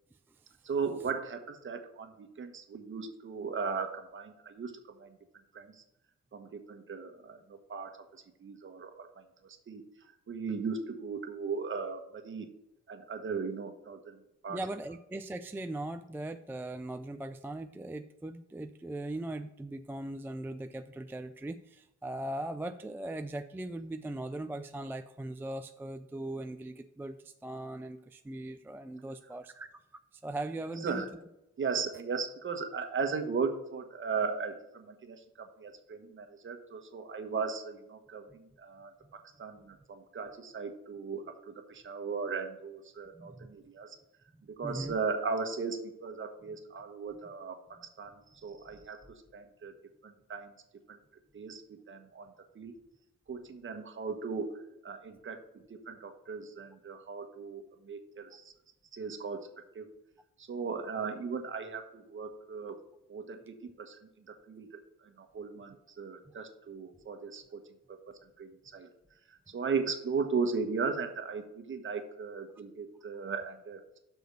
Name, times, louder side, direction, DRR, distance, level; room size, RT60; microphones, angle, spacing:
voice 1, 0.6-5.2 5.5-5.8 6.3-12.5 12.9-14.6 30.7-31.1 31.6-38.9 39.4-44.0 44.5-49.7 50.0-50.5 50.9-51.0 51.3-52.7 53.3-58.5 58.9-59.5 59.7-59.9 60.4-62.8 63.1-67.6 67.9-68.9 69.3-73.8, right 5 dB, 40° right, 6 dB, 1.3 m, -37 dB
voice 2, 14.5-29.7 30.1-31.1 43.1-43.5 44.6-44.9, right 1 dB, 5° right, 8 dB, 0.3 m, -39 dB
6.2 x 5.1 x 6.5 m, 0.89 s
cardioid pair, 90°, 30 cm